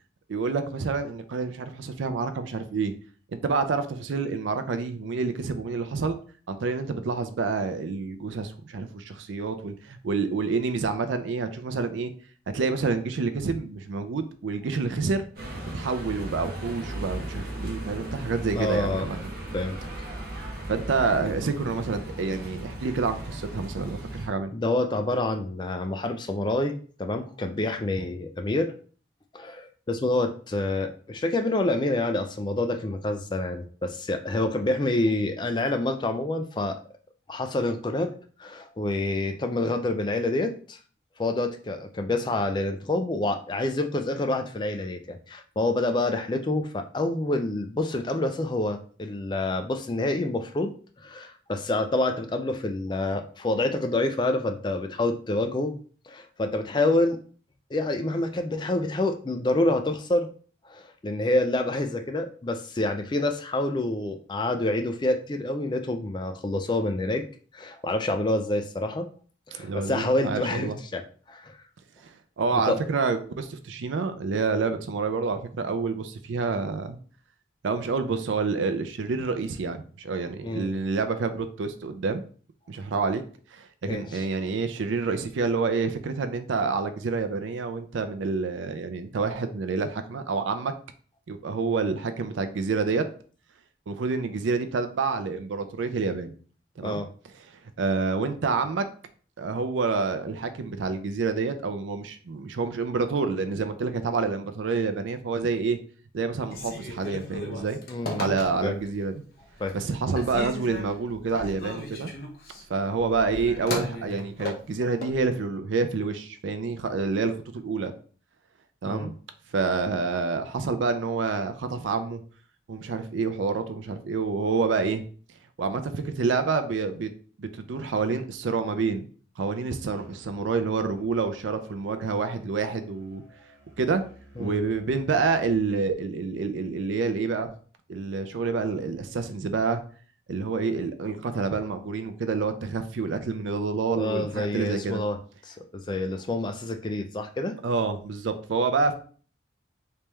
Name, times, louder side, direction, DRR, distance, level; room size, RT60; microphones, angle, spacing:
voice 1, 0.3-2.9 3.3-6.2 6.5-12.1 12.5-19.2 20.7-24.5 69.6-70.8 72.0-77.0 77.6-82.2 82.7-83.2 83.5-90.7 91.3-93.0 93.9-96.3 96.8-97.0 97.5-98.8 99.4-105.8 106.1-107.8 108.2-109.2 109.7-112.1 112.7-117.9 118.8-119.1 119.5-122.2 122.7-125.0 125.6-127.1 127.4-129.1 129.4-133.2 133.8-134.0 134.4-137.5 137.9-139.8 140.3-145.0 147.6-148.9, right 4 dB, 85° right, 9 dB, 0.4 m, -28 dB
sound 1, 15.4-24.3, right 1 dB, 50° right, 0.9 m, -36 dB
voice 2, 18.5-19.1 19.5-19.7 24.5-28.7 29.3-36.8 37.3-38.1 38.4-40.8 41.2-50.7 51.0-55.7 56.1-57.2 57.7-60.3 60.7-67.2 67.5-69.1 69.5-71.0 71.3-71.6 72.5-72.8 80.4-80.7 83.8-84.2 96.8-97.1 107.9-108.3 108.6-108.8 109.6-109.7 118.9-119.1 134.4-134.6 144.0-145.2 145.5-147.6, left 2 dB, 25° left, 6 dB, 0.3 m, -27 dB
Telephone, 106.4-108.9 109.4-109.9 110.2-115.2, left 2 dB, 50° left, 0.7 m, -36 dB
Musical instrument, 129.9-135.6, right 1 dB, 70° right, 1.0 m, -55 dB
3.3 x 3.0 x 3.3 m, 0.42 s
head